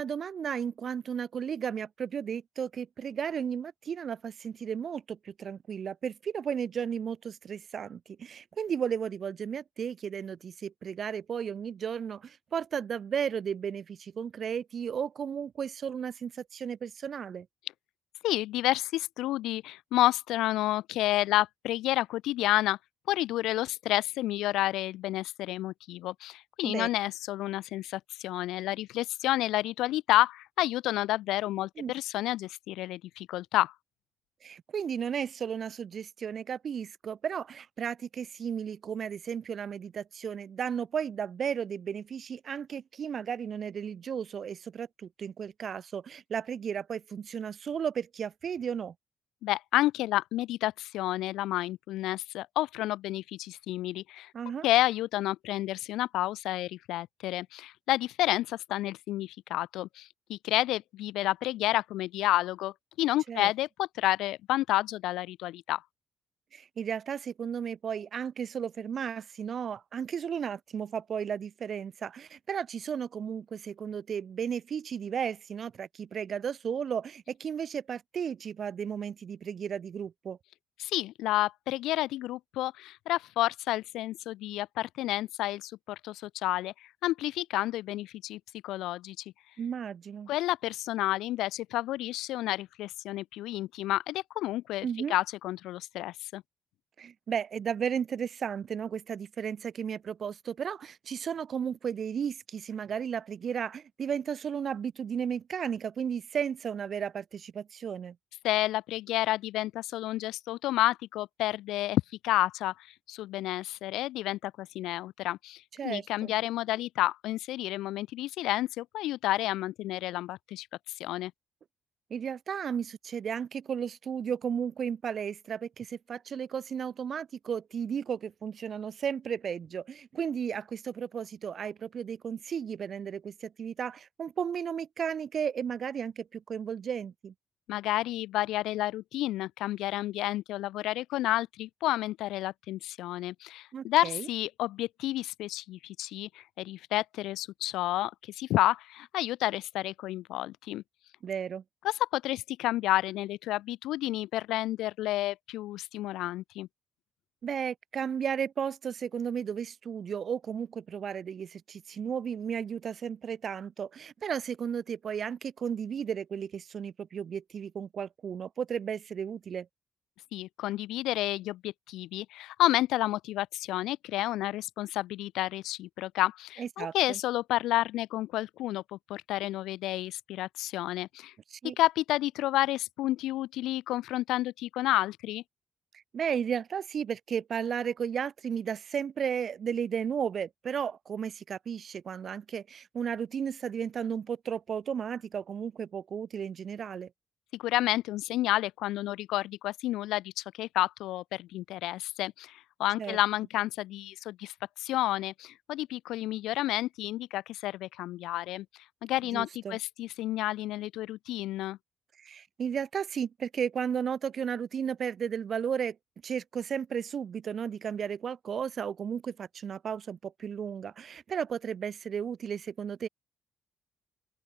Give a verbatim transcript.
Una domanda in quanto una collega mi ha proprio detto che pregare ogni mattina la fa sentire molto più tranquilla, perfino poi nei giorni molto stressanti. Quindi volevo rivolgermi a te chiedendoti se pregare poi ogni giorno porta davvero dei benefici concreti o comunque è solo una sensazione personale. Sì, diversi studi mostrano che la preghiera quotidiana può ridurre lo stress e migliorare il benessere emotivo. Quindi Beh, non è solo una sensazione, la riflessione e la ritualità aiutano davvero molte mm, persone a gestire le difficoltà. quindi non è solo una suggestione, capisco, però pratiche simili come ad esempio la meditazione danno poi davvero dei benefici anche a chi magari non è religioso e soprattutto in quel caso la preghiera poi funziona solo per chi ha fede o no? Beh, anche la meditazione e la mindfulness offrono benefici simili, Ah. perché aiutano a prendersi una pausa e riflettere. La differenza sta nel significato. Chi crede vive la preghiera come dialogo, chi non crede Certo. può trarre vantaggio dalla ritualità. In realtà secondo me poi anche solo fermarsi, no, anche solo un attimo fa poi la differenza. Però ci sono comunque secondo te benefici diversi, no, tra chi prega da solo e chi invece partecipa a dei momenti di preghiera di gruppo? Sì, la preghiera di gruppo rafforza il senso di appartenenza e il supporto sociale, amplificando i benefici psicologici. Immagino. Quella personale invece favorisce una riflessione più intima ed è comunque Mhm. efficace contro lo stress. Beh, è davvero interessante, no, questa differenza che mi hai proposto, però ci sono comunque dei rischi se magari la preghiera diventa solo un'abitudine meccanica, quindi senza una vera partecipazione. Se la preghiera diventa solo un gesto automatico, perde efficacia sul benessere e diventa quasi neutra. Quindi Certo. cambiare modalità o inserire momenti di silenzio può aiutare a mantenere la partecipazione. In realtà mi succede anche con lo studio, comunque in palestra, perché se faccio le cose in automatico ti dico che funzionano sempre peggio. Quindi a questo proposito hai proprio dei consigli per rendere queste attività un po' meno meccaniche e magari anche più coinvolgenti? Magari variare la routine, cambiare ambiente o lavorare con altri può aumentare l'attenzione. Ok. Darsi obiettivi specifici e riflettere su ciò che si fa aiuta a restare coinvolti. Vero. Cosa potresti cambiare nelle tue abitudini per renderle più stimolanti? Beh, cambiare posto secondo me dove studio o comunque provare degli esercizi nuovi mi aiuta sempre tanto. Però secondo te poi anche condividere quelli che sono i propri obiettivi con qualcuno potrebbe essere utile? Sì, condividere gli obiettivi aumenta la motivazione e crea una responsabilità reciproca. Anche Esatto. solo parlarne con qualcuno può portare nuove idee e ispirazione. Ti Sì. capita di trovare spunti utili confrontandoti con altri? Beh, in realtà sì, perché parlare con gli altri mi dà sempre delle idee nuove, però come si capisce quando anche una routine sta diventando un po' troppo automatica o comunque poco utile in generale? Sicuramente un segnale è quando non ricordi quasi nulla di ciò che hai fatto o perdi interesse, o anche la Certo. mancanza di soddisfazione o di piccoli miglioramenti indica che serve cambiare. Magari noti Giusto. questi segnali nelle tue routine. In realtà sì, perché quando noto che una routine perde del valore, cerco sempre subito, no, di cambiare qualcosa o comunque faccio una pausa un po' più lunga. Però potrebbe essere utile secondo te?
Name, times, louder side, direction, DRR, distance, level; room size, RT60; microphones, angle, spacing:
voice 1, 0.0-17.5 26.6-26.9 31.8-31.9 34.4-48.9 54.3-54.7 63.3-63.5 66.5-80.4 89.6-90.3 94.8-95.1 97.0-108.2 115.8-116.3 122.1-137.3 143.7-144.3 151.2-151.6 157.4-169.7 176.6-177.2 181.5-181.8 186.1-197.1 203.0-203.2 209.3-209.8 212.2-216.0 216.2-223.1, right 7 dB, 55° right, 2.1 m, -34 dB
voice 2, 18.2-22.8 23.1-33.7 49.4-54.3 54.6-65.8 80.8-89.2 90.3-96.4 108.4-120.7 121.0-121.3 137.7-150.8 151.8-156.7 170.3-181.3 181.8-185.4 197.5-204.5 204.8-208.7 209.0-211.8, left 15 dB, 90° left, 0.6 m, -30 dB
open air
cardioid pair, 90°, 0 cm